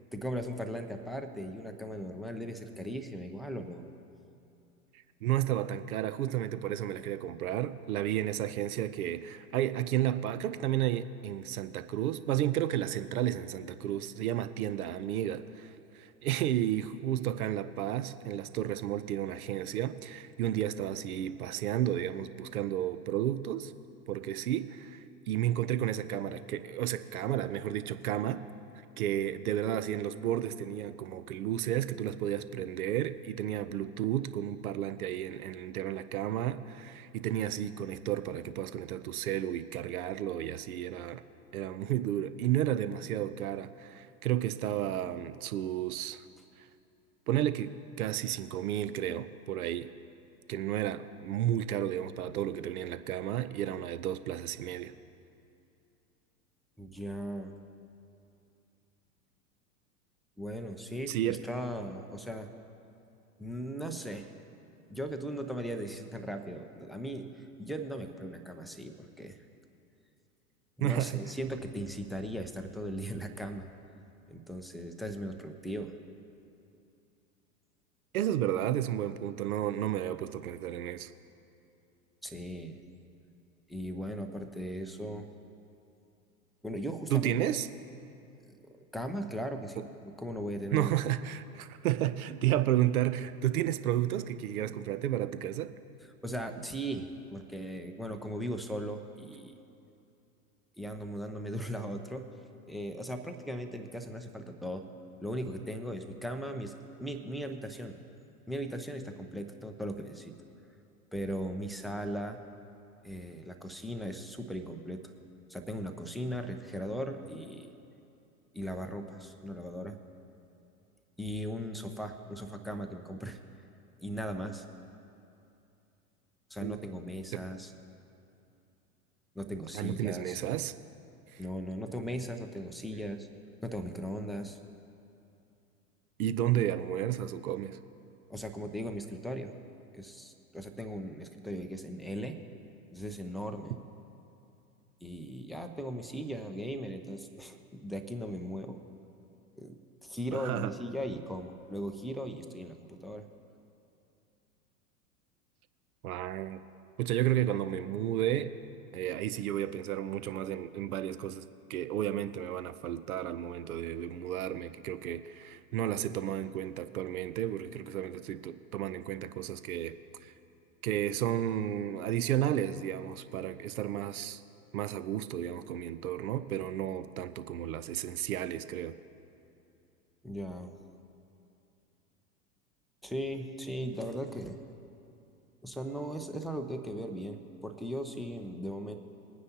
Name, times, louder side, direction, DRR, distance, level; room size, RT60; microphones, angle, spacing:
voice 1, 0.1-3.8 56.8-57.5 60.4-62.5 63.4-64.3 64.9-69.4 70.8-73.7 74.3-75.9 82.2-82.8 83.7-85.3 86.6-87.6 88.4-90.9 96.2-99.5 100.8-102.3 102.7-104.9 105.2-106.7 107.0-108.0 108.5-110.3 111.1-112.4 113.0-115.1 115.5-117.7 118.5-120.0 121.2-123.4 124.0-124.6 126.5-127.7 129.4-130.4 131.4-133.3 133.6-134.6 138.3-139.5 139.9-142.4 142.9-143.7 145.0-148.8 149.6-153.3 180.2-180.7 183.0-184.6 185.6-189.0, equal, ahead, 5 dB, 0.4 m, -38 dB
voice 2, 5.2-23.7 24.1-28.5 29.0-41.2 41.5-46.2 47.3-47.7 48.0-49.9 50.5-54.9 61.1-61.4 70.8-71.2 78.1-81.1 87.1-87.7 89.8-89.9 90.7-95.7 126.6-126.8 129.7-130.7 131.3-131.4 132.9-133.0 136.2-137.8 150.3-150.7 156.0-156.6 157.0-158.5 158.9-170.0 170.2-170.3 170.8-174.4 174.7-179.0, right 12 dB, 75° right, 13 dB, 0.7 m, -32 dB
21.0 x 9.4 x 2.8 m, 2.7 s
hypercardioid pair, 95°, 44 cm